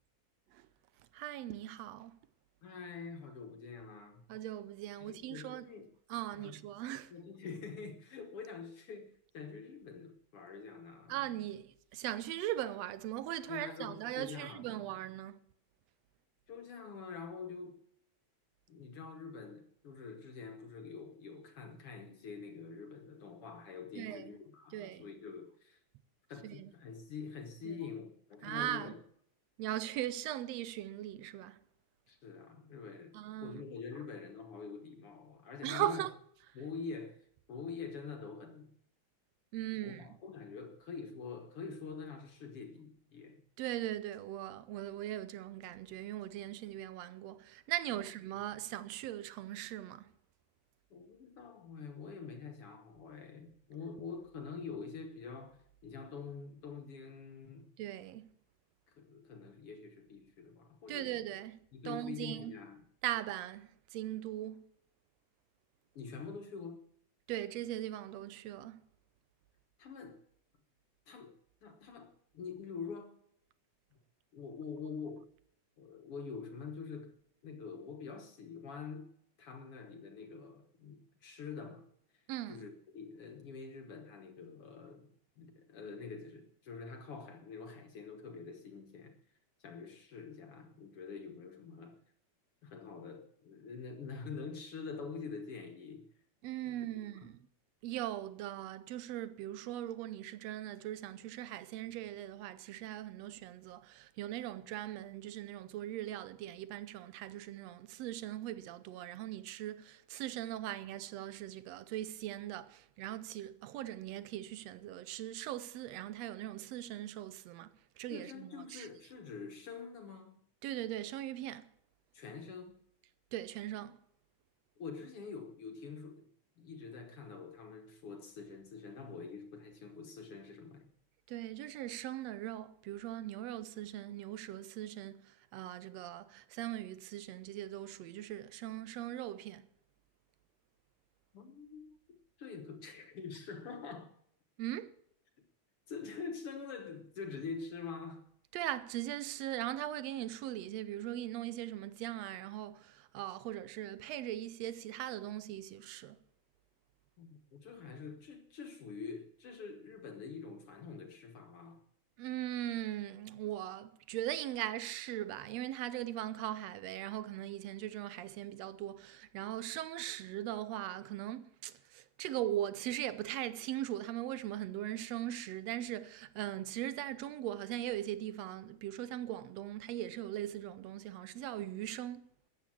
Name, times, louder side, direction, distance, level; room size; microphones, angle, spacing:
voice 1, 1.1-2.2 4.3-5.6 6.1-7.1 11.1-15.4 23.9-24.3 24.7-25.0 26.4-26.7 27.6-27.8 28.4-28.9 29.6-31.6 33.1-33.6 35.6-36.1 39.5-40.1 43.6-50.1 57.8-58.3 60.9-62.5 63.0-64.7 67.3-68.9 82.3-82.7 96.4-97.4 97.8-118.9 120.6-121.7 123.3-124.0 131.3-139.7 144.6-144.9 148.5-156.2 162.2-182.3, right 13 dB, 75° right, 1.6 m, -40 dB
voice 2, 2.6-4.2 5.0-5.9 6.3-6.5 7.1-11.2 13.5-14.8 16.5-17.8 18.7-25.8 26.3-29.0 32.1-36.1 36.5-38.7 39.8-43.4 47.9-48.0 50.9-57.7 58.9-61.1 61.7-62.8 66.0-66.8 69.8-70.2 71.1-71.3 71.6-73.2 74.3-75.3 75.8-77.1 77.4-79.1 79.4-81.9 82.1-85.1 85.4-89.2 89.6-92.0 92.6-96.1 96.6-97.3 118.1-120.4 122.1-122.8 124.8-126.3 126.6-130.9 141.3-144.2 145.9-148.3 157.2-161.8, left 5 dB, 55° left, 1.8 m, -46 dB
13.5 x 9.2 x 7.5 m
omnidirectional pair, 3.5 m